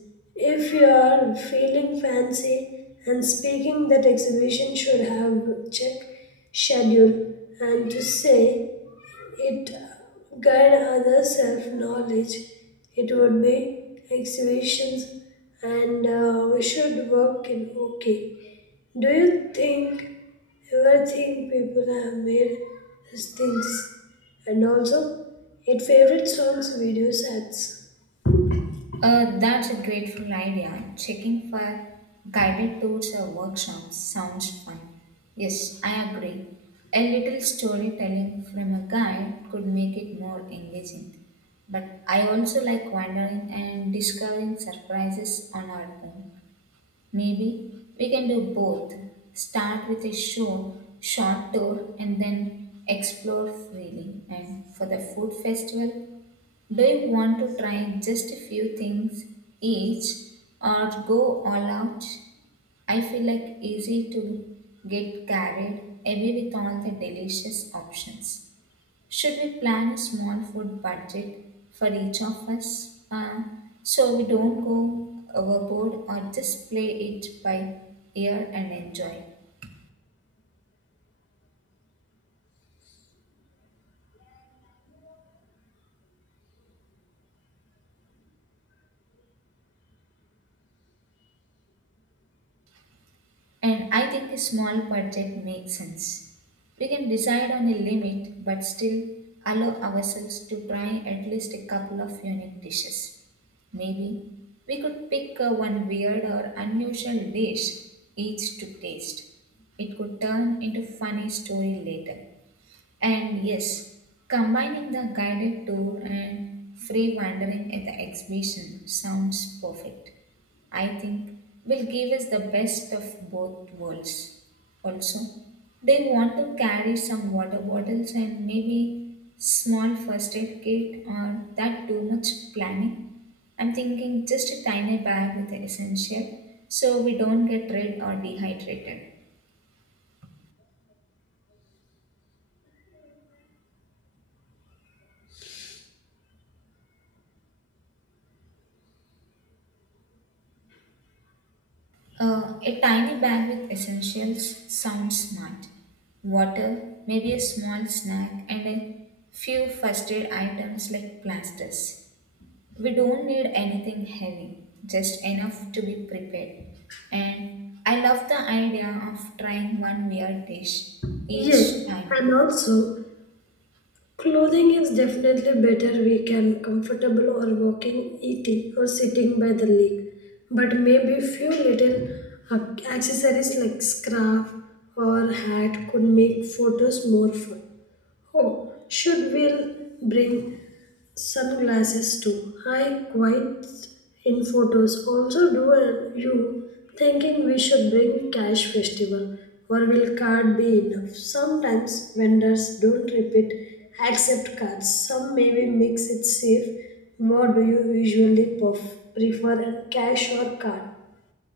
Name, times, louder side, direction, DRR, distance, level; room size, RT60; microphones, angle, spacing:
voice 1, 0.4-2.6 3.1-6.0 6.5-7.2 7.6-8.6 9.0-9.9 10.3-12.4 13.0-13.7 14.1-15.0 15.6-18.2 18.9-20.1 20.7-22.6 23.1-23.9 24.5-25.1 25.7-27.7 28.3-29.0 145.4-145.7 166.9-167.0 171.0-171.6 172.1-172.9 174.2-180.0 180.5-182.0 182.5-184.5 185.0-187.4 188.3-188.6 188.9-189.7 190.0-190.5 191.2-193.5 193.8-193.9 194.3-196.5 196.9-199.3 199.7-203.5 203.9-206.7 207.2-208.8 209.2-210.8, left 1 dB, 60° left, 5 dB, 1.8 m, -21 dB
voice 2, 29.0-31.8 32.2-34.8 35.4-36.4 36.9-41.1 41.7-46.3 47.1-47.6 48.0-49.1 49.4-50.7 51.0-52.5 52.9-56.0 56.7-59.1 59.6-60.2 60.6-62.2 62.9-64.4 64.8-65.8 66.0-68.4 69.1-71.3 71.8-73.4 73.8-75.0 75.3-77.7 78.1-79.2 93.6-96.2 96.8-99.0 99.4-103.1 103.7-104.2 104.7-107.8 108.2-109.2 109.8-112.2 113.0-113.8 114.3-116.5 116.8-119.9 120.7-121.2 121.6-124.3 124.8-125.3 125.8-128.9 129.4-132.9 133.6-136.3 136.7-139.0 152.2-155.6 156.2-158.8 159.3-161.9 162.8-164.6 164.8-166.5 167.1-167.5 167.8-170.8 171.3-172.1, right 2 dB, 90° right, 5 dB, 2.0 m, -26 dB
25.5 x 14.5 x 2.4 m, 0.90 s
head